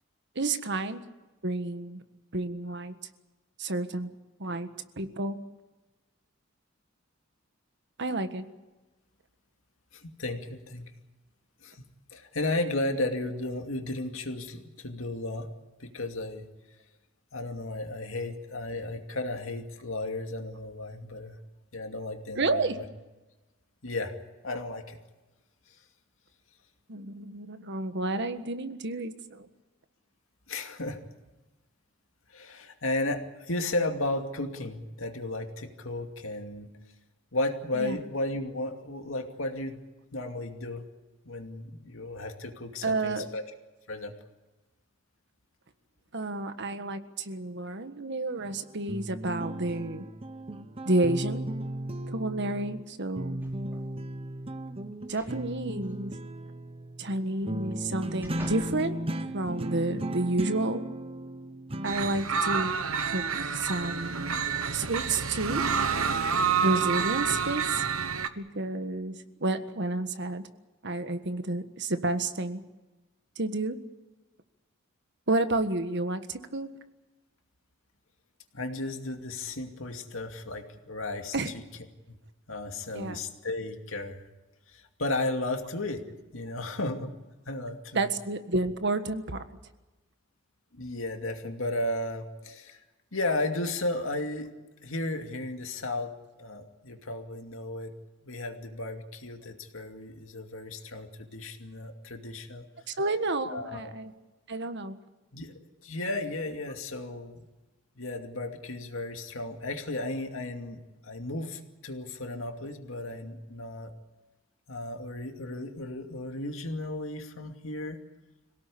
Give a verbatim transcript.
This kind bring bring light, certain light people. I like it. Thank you, thank you. And I'm glad that you do you didn't choose to do law because I I don't know I, I hate I, I kind of hate lawyers. I don't know why, but uh, yeah, I don't like them very much. Really? Yeah, I don't like it. Mm, I'm glad I didn't do it. So And you said about cooking that you like to cook and what why yeah. why you want like what do you normally do when you have to cook something Uh, special, for example. uh, I like to learn new recipes about the the Asian culinary. So Japanese, Chinese, something different from the the usual. I like to cook some sweets too, Brazilian sweets, because when when I'm sad, I, I think that it's the best thing to do. What about you? You like to cook? I just do the simple stuff like rice, chicken, uh, some Yeah, steak, or, but I love to eat. You know, I love to that's eat. the, the important part. Yeah, definitely. But uh, yeah, I do. So I here here in the south, uh, you probably know it. We have the barbecue. That's very is a very strong tradition. Uh, tradition. Actually, no, I I, I don't know. Yeah, yeah, yeah, yeah. So yeah, the barbecue is very strong. Actually, I I I moved to Florianopolis, but I'm not uh, ori- ori- ori- originally from here.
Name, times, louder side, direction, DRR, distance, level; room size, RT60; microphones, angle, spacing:
voice 1, 0.3-1.0 1.4-2.0 2.3-2.9 3.6-4.1 4.4-4.7 5.0-5.4 8.0-8.4 22.3-22.8 26.9-29.5 37.7-38.0 42.8-43.3 46.1-50.0 50.8-51.5 52.1-53.4 55.1-56.1 57.0-58.9 59.3-60.8 61.8-62.7 63.0-64.4 64.7-65.6 66.6-67.8 68.4-70.4 70.8-72.6 73.4-73.8 75.3-76.7 81.3-81.5 82.9-83.2 87.9-89.4 102.9-104.1 104.5-105.0, right 2 dB, 55° right, 9 dB, 1.5 m, -30 dB
voice 2, 9.9-10.9 11.6-15.5 15.8-16.5 17.3-21.4 21.7-22.8 23.8-24.1 24.4-25.0 30.5-31.0 32.3-36.7 37.3-39.8 40.1-40.9 41.3-43.4 43.9-44.1 78.5-81.4 82.5-84.3 84.7-86.0 86.3-87.1 87.5-88.1 90.7-92.8 93.1-94.5 94.8-97.9 98.2-102.7 103.5-103.9 105.3-105.5 105.8-107.4 108.0-113.9 114.7-118.0, left 2 dB, 70° left, 4 dB, 2.5 m, -34 dB
sound 1, 48.4-52.9 53.2-62.0, right 1 dB, 25° right, 1.0 m, -36 dB
sound 2, 53.4-53.9 55.0-55.4 55.8-55.9 57.5-58.8 59.4-59.5, equal, 10° right, 5.0 m, -48 dB
sound 3, 61.8-68.3, right 6 dB, 90° right, 1.4 m, -28 dB
26.0 x 17.5 x 8.6 m, 1.1 s
head